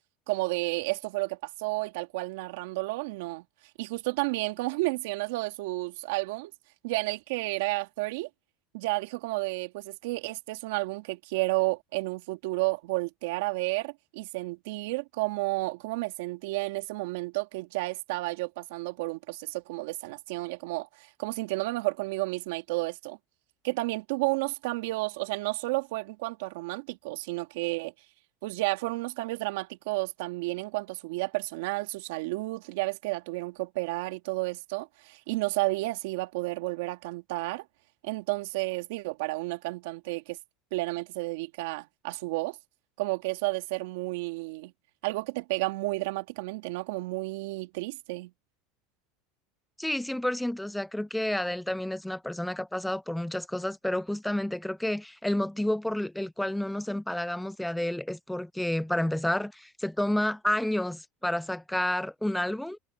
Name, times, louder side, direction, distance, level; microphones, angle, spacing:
voice 1, 0.3-3.4 3.8-6.5 6.8-8.3 8.7-23.2 23.6-27.9 28.4-37.7 38.0-40.4 40.7-42.6 43.0-44.7 45.0-48.3, right 22 dB, 75° right, 2.7 m, -31 dB
voice 2, 49.8-62.8, left 1 dB, 5° left, 0.4 m, -30 dB
supercardioid pair, 105°, 0 cm